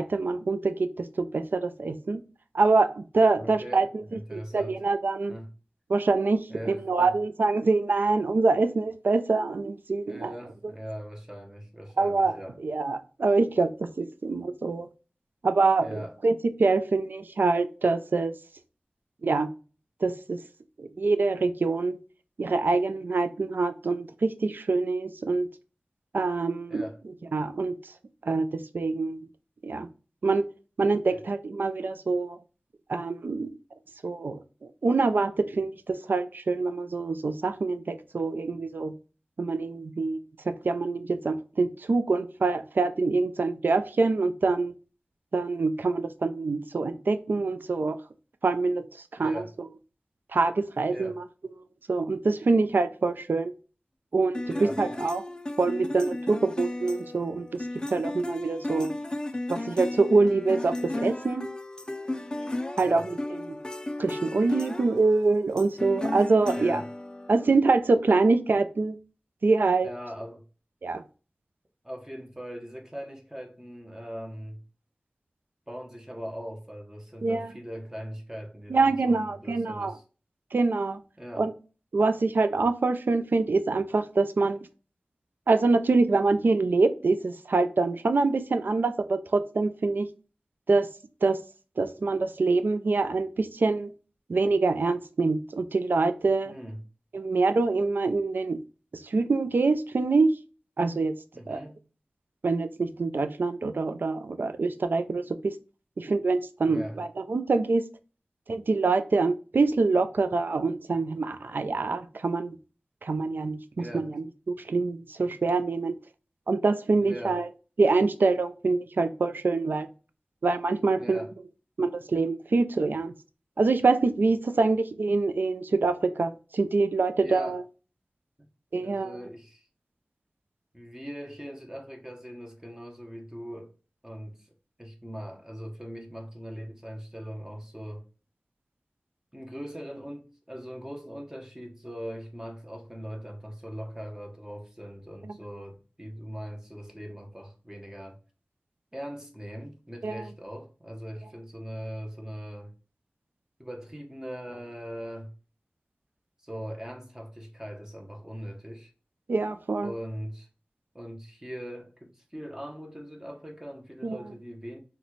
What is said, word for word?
man runtergeht, desto besser das Essen. Aber da, da Okay, streiten sich die interessant. Italiener dann Ja, wahrscheinlich ja, im Norden, sagen sie, nein, unser Essen ist besser und im Süden, nein, ja, unser ja, Essen. wahrscheinlich, wahrscheinlich, Aber ja. ja, aber ich glaube, das ist immer so. Aber Ja, prinzipiell finde ich halt, dass es, ja, dass es jede Region ihre Eigenheiten hat und richtig schön ist und ähm, ja, ja, und äh, deswegen, ja, man, man entdeckt halt immer wieder so, ähm, so unerwartet finde ich das halt schön, wenn man so, so Sachen entdeckt, so irgendwie so, wenn man irgendwie sagt, ja, man nimmt jetzt einfach den Zug und fe- fährt in irgendein Dörfchen und dann, dann kann man das dann so entdecken und so auch vor allem in der Toskana ja, so Tagesreisen ja, machen und so. Und das finde ich halt voll schön. Und du bist ja, halt auch voll mit der Natur verbunden und so. Und es gibt halt auch immer wieder so, was ich halt so urliebe, ist auch das Essen. Halt auch mit dem frischen Olivenöl und so. Also ja, ja, es sind halt so Kleinigkeiten, die halt, ja, aber ja, auf jeden Fall, diese Kleinigkeiten ähm, bauen sich aber auf. Also es sind dann ja, viele Kleinigkeiten, die ja, dann so genau, ein genau, größeres, genau. Und ja, was ich halt auch voll schön finde, ist einfach, dass man, also natürlich, wenn man hier lebt, ist es halt dann schon ein bisschen anders, aber trotzdem finde ich, dass, dass, dass man das Leben hier ein bisschen weniger ernst nimmt. Und die Leute, hm, je mehr du immer in den Süden gehst, finde ich, also jetzt, äh, mhm, wenn du jetzt nicht in Deutschland oder, oder, oder Österreich oder so bist, ich finde, wenn es dann ja, weiter runter gehst, sind die Leute ein bisschen lockerer und sagen, ah ja, kann man, kann man ja nicht, muss man ja, ja nicht so schlimm, so schwer nehmen. Und das finde ich ja, halt, die Einstellung finde ich halt voll schön, weil, weil manchmal ja, findet man das Leben viel zu ernst. Also ich weiß nicht, wie ist das eigentlich in, in Südafrika? Sind die Leute da ja. Also eher, ich, wir hier in Südafrika sehen das genauso wie du und ich ma, also für mich macht so eine Lebenseinstellung auch so einen größeren und also einen großen Unterschied. So, ich mag es auch, wenn Leute einfach so lockerer drauf sind und ja, so, wie du meinst, so das Leben einfach weniger ernst nehmen, mit ja, Recht auch. Also ich ja, finde so eine so eine übertriebene so Ernsthaftigkeit ist einfach unnötig. ja, voll, Und, und hier gibt es viel Armut in Südafrika und viele ja, Leute, die wen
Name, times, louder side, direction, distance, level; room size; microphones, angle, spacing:
voice 1, 0.0-2.2 2.5-5.4 5.9-10.3 12.0-14.9 15.4-18.3 19.2-19.5 20.0-20.4 20.8-22.0 22.4-25.5 26.1-26.8 27.3-27.9 28.3-29.2 29.6-29.9 30.2-30.5 30.8-32.4 32.9-33.5 34.0-34.4 34.8-38.9 39.4-40.2 40.5-44.7 45.3-48.0 48.4-48.9 49.2-49.4 50.3-51.1 51.9-53.5 54.1-55.2 55.6-58.9 59.5-61.5 62.8-63.1 64.0-66.8 67.3-69.0 69.4-69.9 70.8-71.0 77.2-77.5 78.7-80.0 80.5-81.0 81.4-81.5 81.9-84.6 85.5-90.1 90.7-90.9 91.2-91.4 91.8-93.9 94.3-96.5 97.1-98.6 98.9-100.3 100.8-101.1 101.5-101.6 102.4-105.6 106.0-107.8 108.5-112.6 113.0-114.2 114.6-115.9 116.5-117.5 117.8-119.9 120.4-121.2 121.8-123.1 123.6-127.6 128.7-129.2 150.0-150.2 159.3-159.9 164.0-164.2, right 3 dB, 80° right, 0.3 m, -25 dB
voice 2, 3.4-4.8 5.3-5.5 6.5-7.2 10.1-12.6 15.8-16.2 26.7-27.0 31.1-31.2 49.2-49.5 50.9-51.2 54.5-55.0 62.8-63.1 66.5-66.9 69.8-70.4 71.8-74.6 75.7-80.0 81.2-81.5 96.4-96.8 101.3-101.8 106.6-107.0 113.8-114.1 117.0-117.4 121.0-121.3 127.2-127.6 128.4-128.5 128.8-129.7 130.7-133.7 134.0-134.5 134.8-138.0 139.3-148.2 148.9-152.7 153.6-155.3 156.4-158.9 159.8-160.5 160.9-164.8, equal, 15° right, 0.7 m, -40 dB
sound 1, 54.3-67.5, left 1 dB, 25° left, 0.3 m, -35 dB
3.9 x 2.2 x 3.0 m
wide cardioid pair, 65°, 3 cm